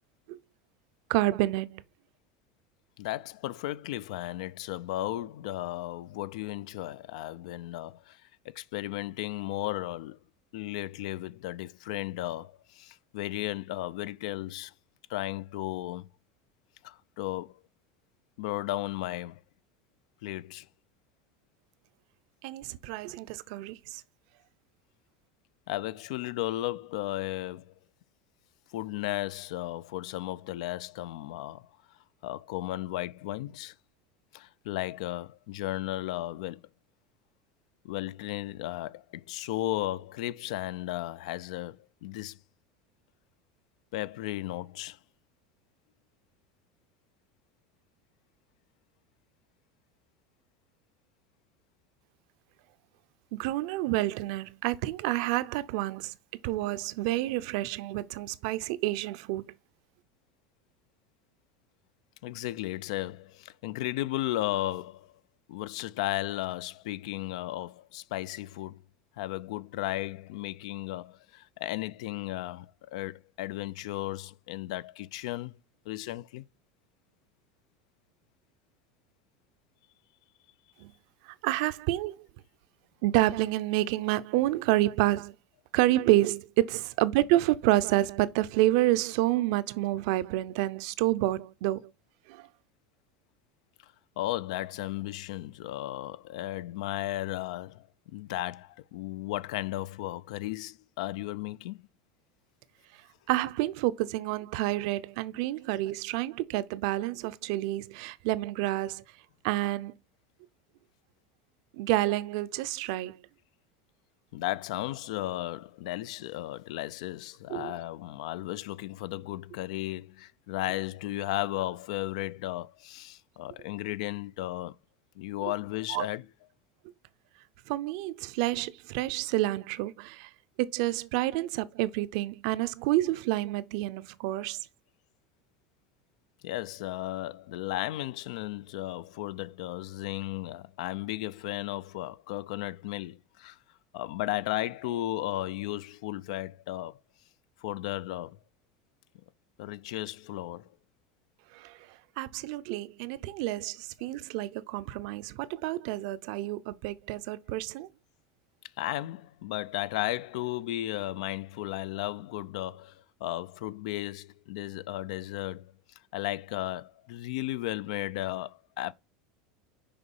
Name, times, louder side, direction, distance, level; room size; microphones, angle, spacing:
voice 1, 1.1-1.8 22.4-24.0 53.3-56.1 56.4-59.4 80.8-80.9 81.4-82.2 83.0-85.3 85.7-91.9 92.3-92.5 103.3-109.0 109.4-109.9 111.7-113.2 117.5-117.8 125.4-125.5 125.9-126.1 127.7-130.3 130.6-134.6 151.5-151.8 152.2-157.9, right 16 dB, 55° right, 0.6 m, -29 dB
voice 2, 3.0-10.2 10.5-14.7 15.1-16.1 16.8-17.6 18.4-19.4 20.2-20.7 25.7-27.7 28.7-31.7 32.2-33.7 34.3-36.6 37.8-42.4 43.9-45.0 62.2-65.1 65.5-68.8 69.2-75.6 75.9-76.4 93.8-97.9 98.1-101.9 114.3-124.8 125.2-126.3 136.4-143.6 143.9-147.0 147.6-148.4 149.6-150.7 158.8-165.7 166.1-168.9, left 16 dB, 75° left, 0.4 m, -35 dB
6.7 x 5.1 x 5.5 m
supercardioid pair, 170°, 4 cm